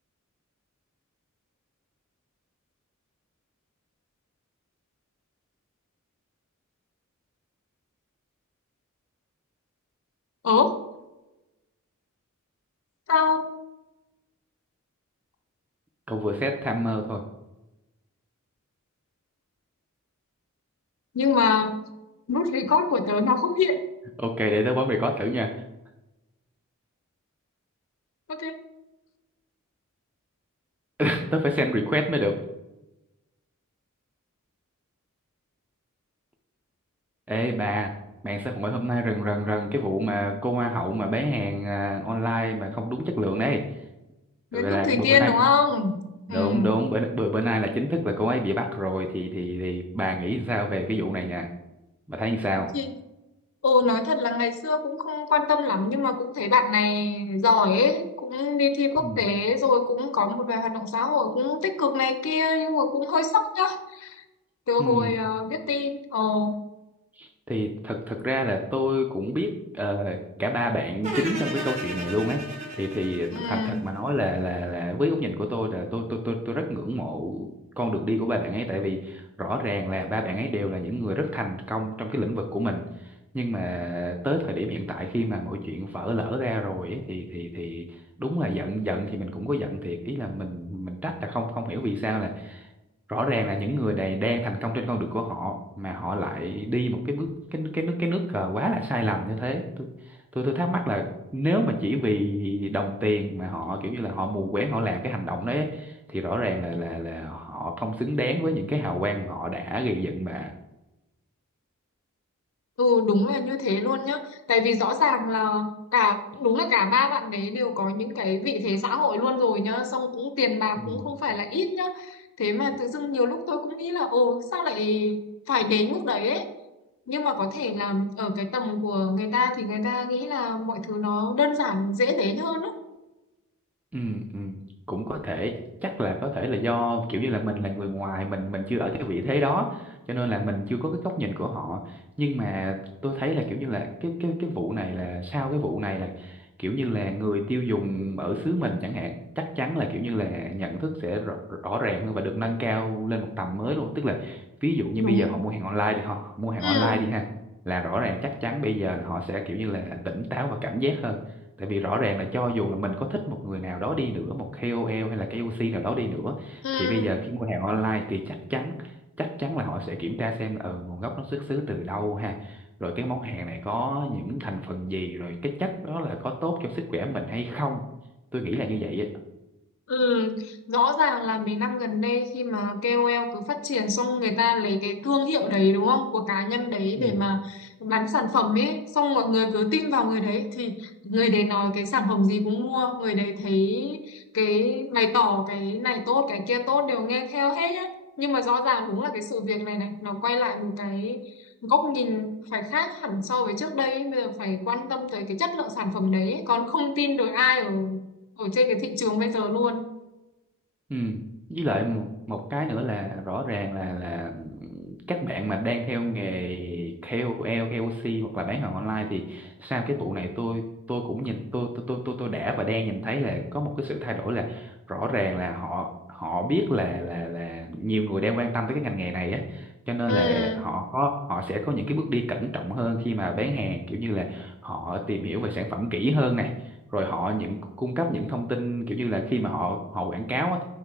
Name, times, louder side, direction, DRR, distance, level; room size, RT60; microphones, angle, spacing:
voice 1, 10.4-10.8 13.1-13.5 21.1-21.8 22.3-23.8 28.3-28.6 44.5-46.0 46.3-46.7 52.7-52.9 53.6-64.1 64.7-66.6 73.3-73.8 112.8-114.2 114.5-125.2 125.5-126.4 127.1-132.7 154.9-155.3 156.6-157.0 166.6-167.1 179.9-197.9 198.2-201.2 201.6-208.0 208.4-209.8 230.1-230.6, left 4 dB, 60° left, 10 dB, 0.4 m, -24 dB
voice 2, 16.1-17.2 24.2-25.5 31.0-32.4 37.3-37.9 38.2-43.6 44.5-45.3 46.3-51.5 52.1-52.7 59.0-59.2 64.8-65.1 67.1-77.5 77.8-92.7 93.1-101.1 101.3-110.5 120.8-121.0 133.9-134.6 134.9-135.6 135.8-142.8 143.0-157.2 157.7-161.2 161.6-177.8 178.3-179.1 187.0-187.2 210.9-211.2 211.5-220.6 220.9-240.7, equal, 5° right, 3 dB, 0.4 m, -28 dB
sound 1, 71.0-74.2, right 1 dB, 30° right, 1.1 m, -34 dB
5.5 x 3.7 x 4.7 m, 0.97 s
head